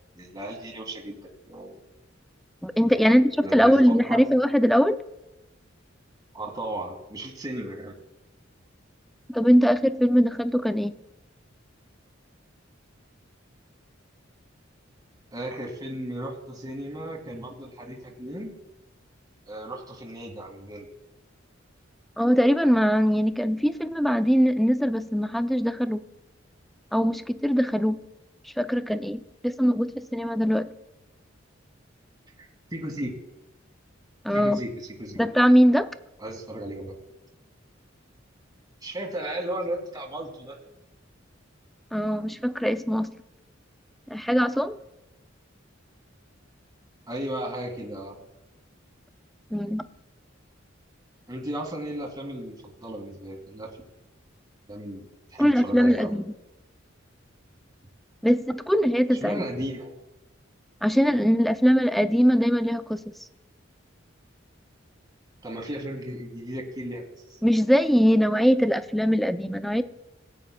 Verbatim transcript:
العيال دي روشة جدا. انت يعني انت شفت يعني عايز الاول تروح الحريفه معاهم؟ واحد الاول؟ اه طبعا، وشفت سينما كمان. طب انت اخر فيلم دخلته كان ايه؟ آخر فيلم رحت سينما كان برضه الحريفة اتنين. آه، رحته في النادي عندنا. هو تقريبا مع يعني كان في فيلم بعدين نزل بس ما حدش دخله، او مش كتير دخلوه. مش فاكره كان ايه، لسه موجود في السينما دلوقتي. سيكو سيكو. سيكو اه. سيكو سيكو ده سيكو. بتاع مين ده؟ عايز اتفرج عليه والله. مش فاهم بتاع اللي هو الواد بتاع بالطو ده. اه مش فاكره اسمه اصلا. حاجه عصام. ايوه حاجه كده اه. مم. انت اصلا ايه الافلام المفضله بالنسبه لك؟ إيه الافلام اللي كل بتحب تتفرج الافلام عليها أوي؟ القديمه، بس تكون نهايتها اشمعنى سعيده. قديمه؟ عشان ال- الافلام القديمه دايما ليها قصص. طب ما في افلام جديده كتير ليها قصص. مش زي نوعيه الافلام القديمه، نوعيه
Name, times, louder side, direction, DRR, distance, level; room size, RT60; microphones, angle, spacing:
voice 1, 0.2-1.8 2.8-4.2 6.3-8.0 15.3-18.6 19.5-20.9 32.7-33.1 34.3-35.2 36.2-37.0 38.8-40.6 47.1-48.2 51.3-53.7 54.7-55.0 55.3-56.1 59.2-59.9 65.4-67.0 67.3-67.4, right 1 dB, 20° right, 0 dB, 1.9 m, -35 dB
voice 2, 2.6-5.0 9.3-11.0 22.2-26.0 26.9-28.0 28.6-30.7 34.2-34.6 35.2-35.9 41.9-43.1 44.1-44.8 49.5-49.9 55.4-56.3 58.2-59.4 60.8-63.0 67.4-69.8, equal, ahead, 10 dB, 0.3 m, -21 dB
18.0 x 9.1 x 2.2 m, 0.97 s
head